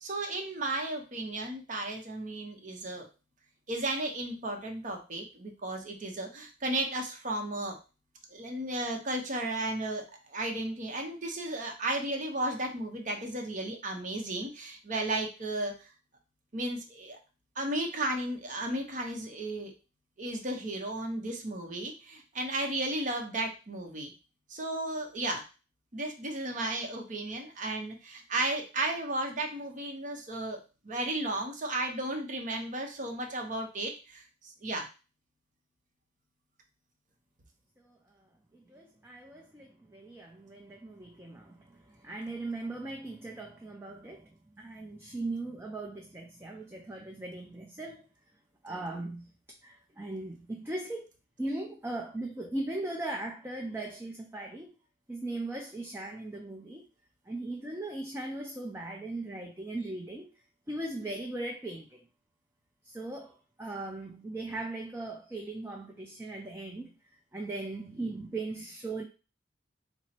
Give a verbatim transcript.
So, in my opinion, Tare Zameen is a is an important topic because it is a connect us from uh, l- uh, culture and uh, identity. And this is uh, I really watched that movie. That is a really amazing. Where like uh, means uh, Amir Khan in Amir Khan is uh, is the hero on this movie, and I really love that movie. So yeah, this this is my opinion, and I I watched that movie in this uh, very long, so I don't remember so much about it. Yeah. So uh, it was I was like very young when that movie came out, and I remember my teacher talking about it, and she knew about dyslexia, which I thought was very impressive. Um, and it was like you know, uh, because even though the actor Darshil Safari, his name was Ishan in the movie, and even though Ishan was so bad in writing and reading, he was very good at painting. So um, they have like a painting competition at the end, and then he paints so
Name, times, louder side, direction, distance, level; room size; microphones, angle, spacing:
voice 1, 0.0-3.1 3.7-7.8 8.3-15.9 16.5-17.2 17.6-19.7 20.2-24.1 24.5-25.4 25.9-30.6 30.8-34.9, right 1 dB, 40° right, 0.8 m, -34 dB
voice 2, 38.7-41.5 42.0-44.2 44.6-48.0 48.6-49.3 49.6-51.0 51.4-54.7 55.1-56.8 57.3-60.3 60.7-62.0 62.9-63.3 63.6-66.9 67.3-69.0, right 2 dB, 15° right, 0.4 m, -38 dB
4.4 x 2.0 x 4.3 m
head